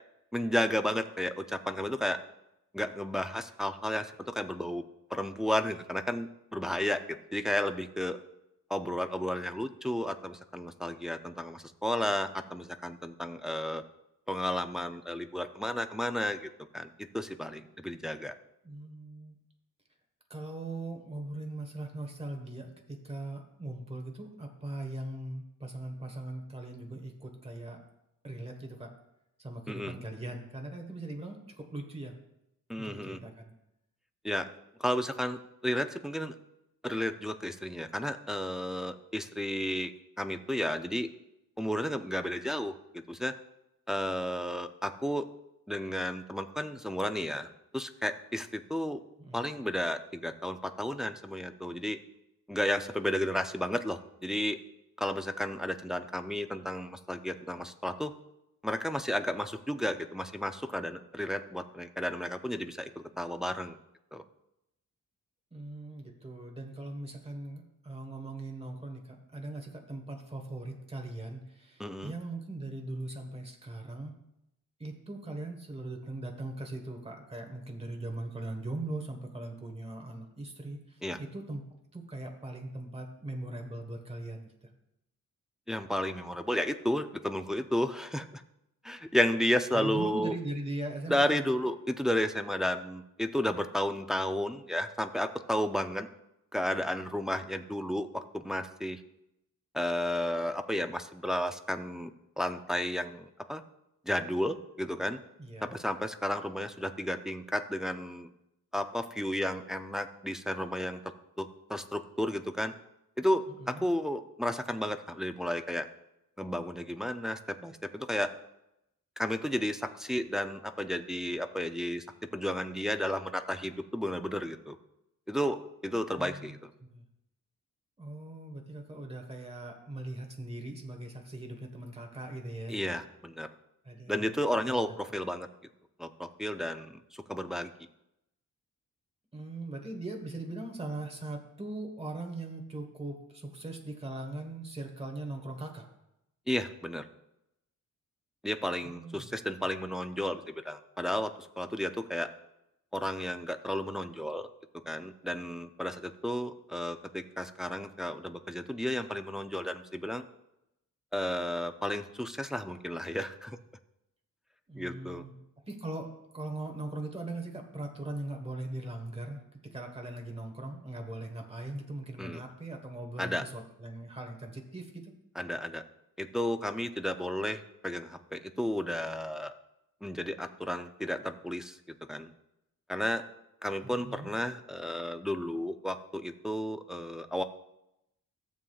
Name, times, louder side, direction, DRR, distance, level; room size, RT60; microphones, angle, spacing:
voice 1, 0.3-2.2 2.7-4.8 5.1-8.2 8.7-13.8 14.3-18.3 29.7-30.0 32.7-33.2 34.2-34.5 34.8-36.3 36.8-39.9 40.2-41.1 41.6-42.8 43.1-43.3 43.9-45.3 45.7-47.5 47.7-49.0 49.3-52.0 52.5-54.6 55.0-58.1 58.6-63.8 64.1-64.2 71.8-72.1 81.0-81.2 85.7-88.4 88.8-90.4 91.1-96.1 96.5-99.0 99.7-102.1 102.4-103.6 104.1-105.2 105.6-108.3 108.7-111.0 111.4-112.7 113.2-115.9 116.4-118.3 119.2-122.1 122.3-124.8 125.3-126.7 132.7-133.5 134.1-135.5 136.0-137.7 146.5-147.0 148.4-151.3 151.6-152.3 152.9-154.5 154.9-160.2 161.1-163.6 164.8-165.2 172.2-172.4 173.2-173.4 175.4-175.8 176.2-179.5 180.0-181.8 182.1-182.3 182.9-183.2 183.6-187.4, left 1 dB, ahead, 7 dB, 0.3 m, -33 dB
voice 2, 18.6-19.4 20.3-27.8 28.2-28.9 29.4-32.1 32.8-33.5 49.2-49.5 65.5-74.1 74.8-81.6 81.9-84.7 89.7-91.3 105.4-105.8 113.5-113.9 126.2-127.0 128.0-132.8 133.8-134.3 134.7-135.0 139.3-145.9 148.8-149.3 164.7-166.1 166.3-175.1 183.8-184.3, right 2 dB, 20° right, 3 dB, 1.2 m, -40 dB
14.0 x 7.2 x 2.3 m, 0.86 s
wide cardioid pair, 175°, 33 cm